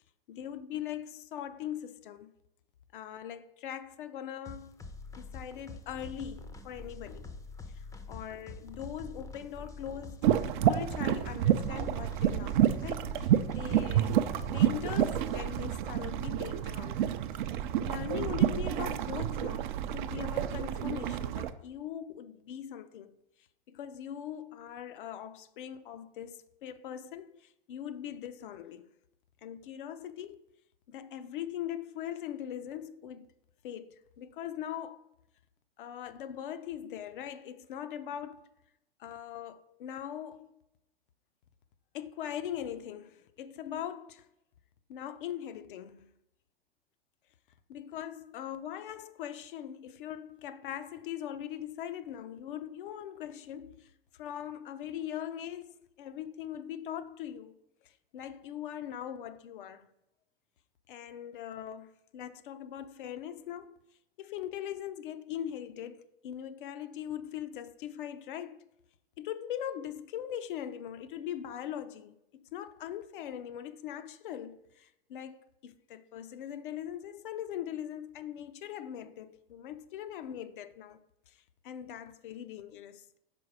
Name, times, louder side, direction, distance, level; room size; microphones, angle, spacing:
voice 1, 0.3-2.3 2.9-4.8 5.1-7.3 7.7-17.1 17.5-23.1 23.7-28.9 29.4-30.4 30.9-33.3 33.6-35.1 35.8-38.5 39.0-40.6 41.9-44.3 44.9-46.1 47.7-53.9 54.2-57.6 57.8-59.8 60.9-63.8 64.2-68.7 69.2-81.0 81.3-81.4 81.6-83.0, left 10 dB, 60° left, 0.5 m, -41 dB
sound 1, 4.4-15.6, left 3 dB, 10° left, 0.5 m, -46 dB
sound 2, 10.2-21.5, right 11 dB, 55° right, 0.5 m, -29 dB
5.2 x 4.6 x 4.7 m
figure-of-eight pair, 95°, 29 cm